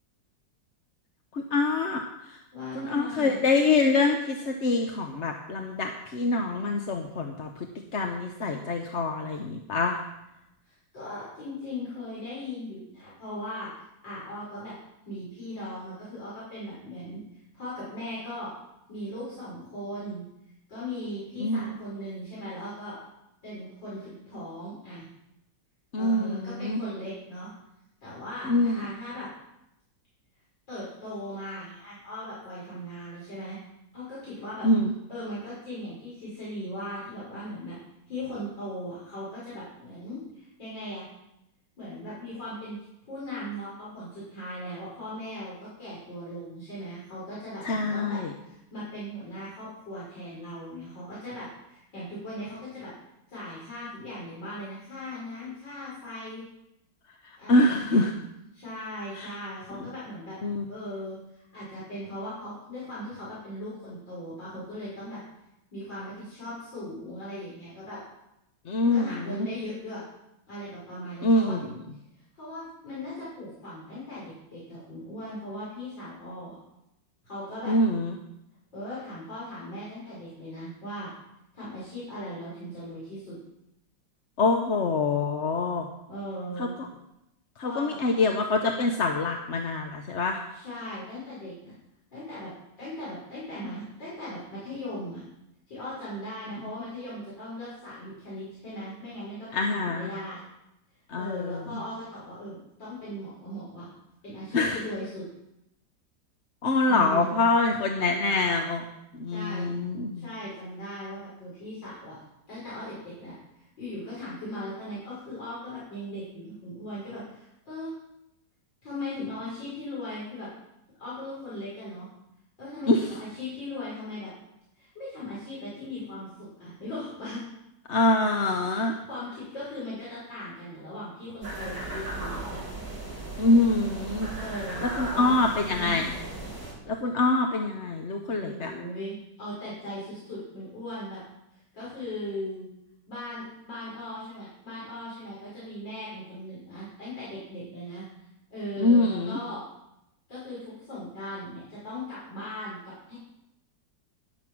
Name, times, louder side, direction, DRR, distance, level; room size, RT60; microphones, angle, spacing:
voice 1, 1.3-2.4 2.7-10.0 21.4-21.6 25.9-26.8 28.4-28.9 34.6-34.9 47.6-48.3 57.5-58.1 59.2-59.3 59.8-59.9 60.4-60.6 68.7-69.5 71.2-71.6 77.7-78.2 84.4-85.9 86.6-86.7 87.6-90.4 99.5-100.1 101.1-101.6 104.5-104.8 106.6-108.8 109.1-110.3 122.9-123.0 127.9-129.0 133.4-134.3 134.8-136.1 136.9-138.7 148.8-149.4, left 2 dB, 45° left, 4 dB, 1.1 m, -25 dB
voice 2, 2.5-3.4 10.6-14.7 15.1-17.2 17.5-18.5 18.9-20.2 20.7-22.9 23.4-25.0 26.0-27.5 28.0-29.3 30.7-33.6 33.9-34.7 35.1-37.8 38.1-41.0 41.8-42.8 43.1-52.9 53.3-56.4 57.4-58.0 58.5-60.4 60.7-61.2 61.5-65.2 65.7-68.0 68.9-70.0 70.5-71.6 72.3-76.5 77.2-77.8 78.7-81.1 81.5-83.4 86.1-86.7 87.6-87.9 90.5-91.7 92.1-92.5 92.8-95.2 95.7-100.4 101.2-103.9 104.2-105.2 106.9-107.4 109.3-109.7 110.1-112.2 112.5-113.3 113.8-117.9 118.8-120.5 121.0-122.1 122.6-124.3 124.8-127.4 128.6-132.6 134.4-135.4 135.7-136.0 138.4-141.2 141.5-142.7 143.1-148.0 148.5-149.6 150.3-153.2, left 1 dB, 70° left, -9 dB, 6.5 m, -38 dB
sound 1, 131.4-136.7, right 1 dB, 30° right, 5.5 m, -37 dB
12.0 x 11.5 x 6.1 m, 0.85 s
omnidirectional pair, 2.0 m